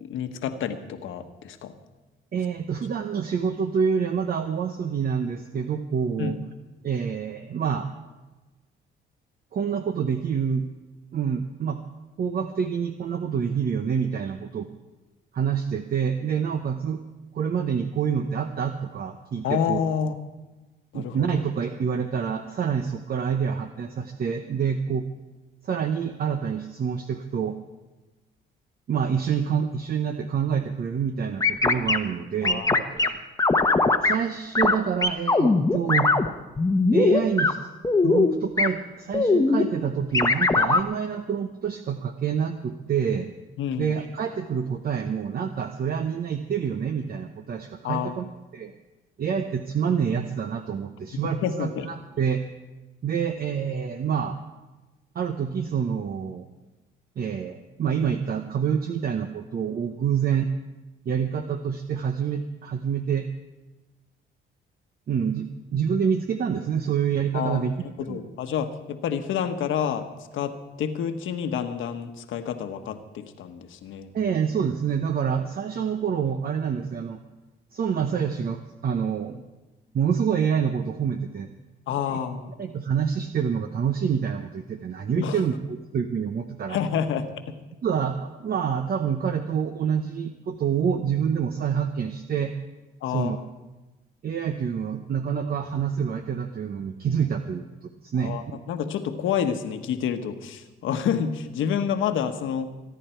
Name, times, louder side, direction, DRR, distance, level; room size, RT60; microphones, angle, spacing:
voice 1, 0.0-1.8 6.2-6.4 19.4-20.1 20.9-21.2 32.4-32.7 43.6-44.0 47.8-48.1 51.4-51.9 67.3-67.6 68.0-74.1 81.9-82.6 85.2-85.4 86.7-87.3 93.0-93.4 98.2-102.7, left 8 dB, 80° left, 7 dB, 1.3 m, -28 dB
voice 2, 2.3-6.4 6.8-7.9 9.5-10.7 11.1-11.8 12.2-14.7 15.3-17.0 17.3-19.8 20.9-25.1 25.6-27.6 28.9-33.2 34.0-36.1 36.9-37.6 38.0-43.3 43.8-48.3 48.5-48.7 49.2-52.4 53.0-54.4 55.1-56.5 57.2-60.5 61.0-63.3 65.1-68.3 74.1-77.2 77.7-79.4 79.9-81.5 82.1-82.2 82.6-86.8 87.8-92.5 93.1-93.4 94.2-98.6, right 7 dB, 50° right, 7 dB, 0.9 m, -27 dB
sound 1, 31.4-32.0 32.4-33.1 33.4-34.1 34.6-34.8 35.0-36.3 36.6-37.5 37.8-38.3 38.6-38.7 39.1-39.6 40.1-40.8, left 3 dB, 15° left, 1.0 m, -20 dB
24.5 x 10.5 x 4.5 m, 1.1 s
cardioid pair, 90°, 20 cm